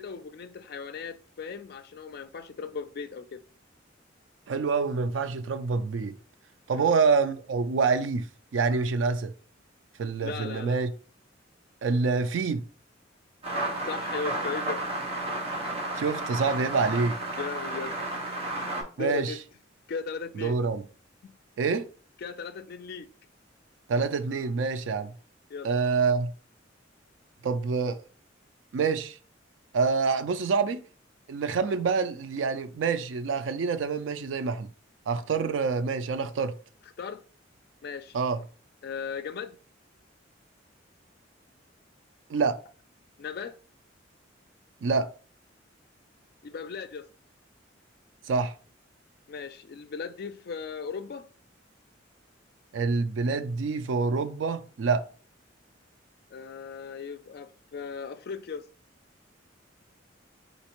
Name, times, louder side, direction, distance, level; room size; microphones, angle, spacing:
voice 1, 0.0-3.4 6.7-6.9 10.2-10.8 13.8-14.8 17.4-18.0 19.0-19.4 19.9-20.6 21.2-21.3 22.2-23.1 25.5-25.7 37.0-37.2 37.8-38.2 38.8-39.6 43.2-43.6 46.4-47.1 49.3-51.3 56.3-58.7, left 5 dB, 55° left, 0.4 m, -37 dB
voice 2, 4.5-6.1 6.7-9.3 10.0-10.9 11.8-12.6 16.0-17.2 19.0-19.3 20.4-20.8 21.6-21.9 23.9-25.1 25.6-26.3 27.4-28.0 28.7-29.2 29.7-30.8 31.3-34.7 35.1-36.6 38.1-38.4 42.3-42.6 44.8-45.1 48.3-48.6 52.7-55.0, right 4 dB, 75° right, 0.4 m, -26 dB
sound 1, 13.4-18.8, right 1 dB, 30° right, 1.1 m, -32 dB
4.1 x 4.0 x 2.9 m
head